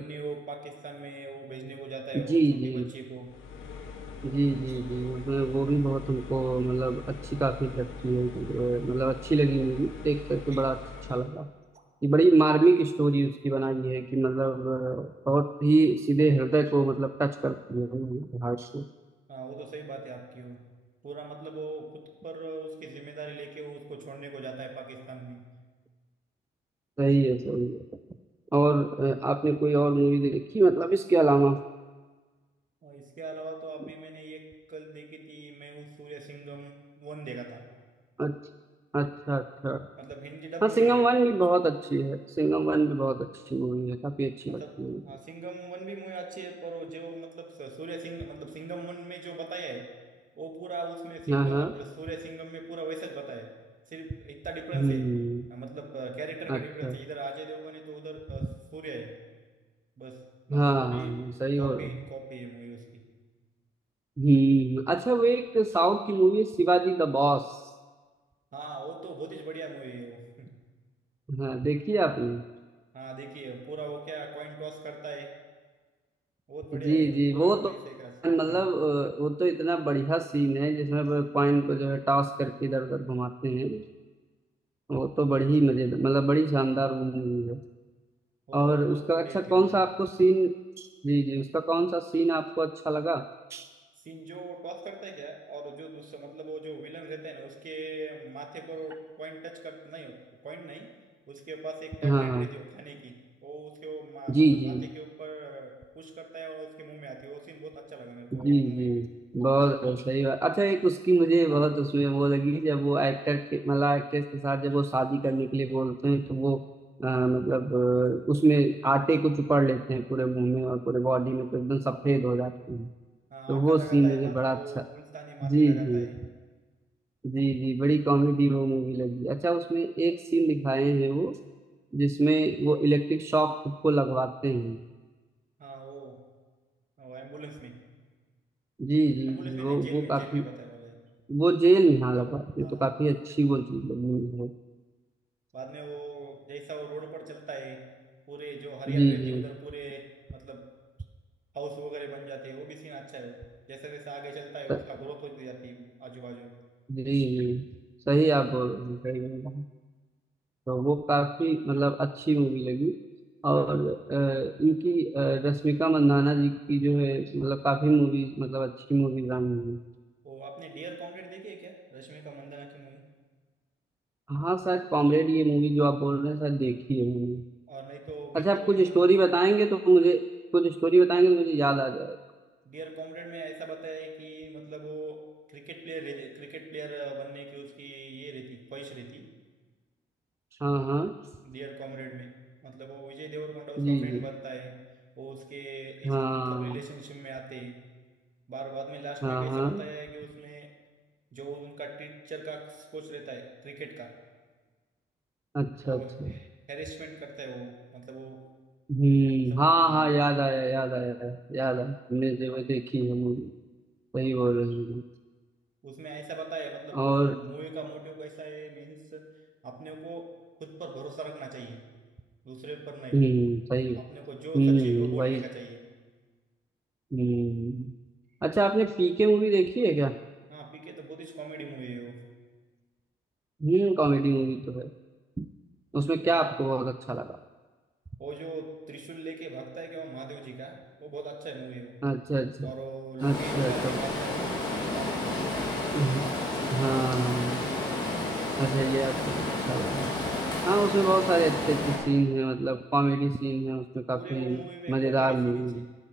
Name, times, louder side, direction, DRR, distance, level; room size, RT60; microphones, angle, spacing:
voice 1, 0.0-3.4 19.3-20.7 21.0-25.5 32.8-37.6 40.0-41.5 44.4-44.8 45.0-49.9 50.3-53.5 53.9-55.1 55.5-59.2 60.0-60.2 60.5-61.1 61.6-63.1 68.5-70.6 72.9-75.3 76.5-78.7 88.5-89.9 94.0-100.9 101.3-109.0 123.3-126.2 135.6-136.2 137.0-137.8 139.3-141.0 142.6-142.9 145.5-147.9 148.3-150.7 151.5-156.6 170.2-173.1 177.7-179.0 182.6-189.3 191.4-192.3 192.6-194.8 195.2-197.8 198.5-200.7 201.3-204.2 205.8-208.4 209.5-210.1 215.8-219.3 219.6-220.3 220.6-221.8 222.4-223.2 223.9-225.9 230.5-232.2 236.3-236.5 238.2-242.0 242.6-245.5 254.1-255.9, right 3 dB, 40° right, 4 dB, 1.7 m, -40 dB
voice 2, 2.1-2.9 4.2-10.8 11.1-11.5 12.0-18.8 27.0-27.8 28.5-31.6 38.2-38.4 38.9-39.9 40.6-45.0 51.3-51.7 54.7-55.4 56.5-57.0 60.5-61.9 64.2-67.7 71.3-72.4 76.7-77.7 78.2-83.8 84.9-87.6 88.5-93.7 102.0-102.5 104.3-104.9 108.3-109.1 109.3-116.6 117.0-122.9 123.5-124.8 125.4-126.1 127.2-131.4 131.9-134.8 138.8-140.4 141.3-144.5 148.9-149.4 154.7-154.8 156.9-157.7 158.1-159.7 160.7-163.0 163.4-169.8 174.3-177.4 178.3-180.3 180.5-182.2 190.6-191.2 193.8-194.3 196.0-196.8 199.2-199.8 205.5-206.3 208.9-213.5 214.1-215.0 216.9-217.4 223.1-224.0 224.5-225.4 227.1-227.9 228.4-230.2 233.6-234.9 235.4-235.5 235.9-237.3 242.0-242.7 243.2-243.9 245.9-246.3 246.7-247.6 248.6-250.2 250.6-254.6 254.9-255.8, right 2 dB, 15° right, 11 dB, 0.3 m, -25 dB
sound 1, 3.2-11.3, left 5 dB, 85° left, 1.3 m, -42 dB
Stream, 243.2-252.0, left 2 dB, 20° left, 3.3 m, -31 dB
11.5 x 8.6 x 5.7 m, 1.4 s
cardioid pair, 90°, 20 cm